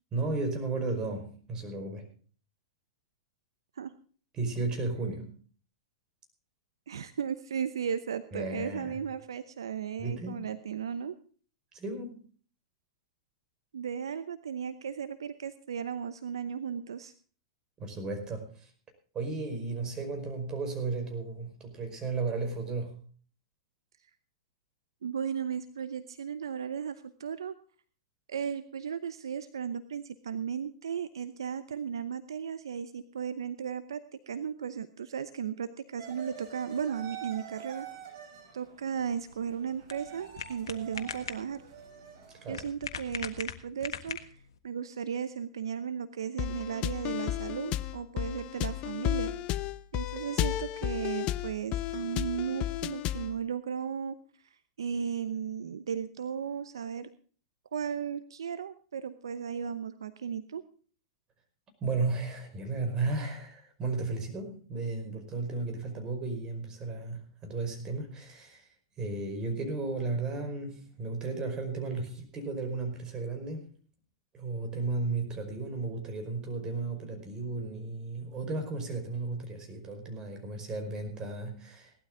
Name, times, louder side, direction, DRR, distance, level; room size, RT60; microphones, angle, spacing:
voice 1, 0.1-2.1 4.3-5.3 8.3-9.0 10.0-10.5 11.7-12.3 17.8-18.7 19.1-22.9 42.4-42.6 61.8-68.7 69.0-73.7 74.3-81.9, right 3 dB, 25° right, 5 dB, 5.1 m, -34 dB
voice 2, 6.9-11.2 13.7-17.1 25.0-27.5 28.3-37.9 38.5-41.6 42.5-44.2 44.6-49.3 49.9-54.2 54.8-57.1 57.7-60.6, right 7 dB, 75° right, 13 dB, 0.8 m, -35 dB
sound 1, 36.0-42.6, right 9 dB, 55° right, 5.3 m, -46 dB
sound 2, 39.0-44.6, left 8 dB, 70° left, 1.5 m, -42 dB
sound 3, 46.4-53.3, left 13 dB, 40° left, 0.7 m, -33 dB
18.0 x 12.5 x 3.8 m, 0.42 s
hypercardioid pair, 105°, 2 cm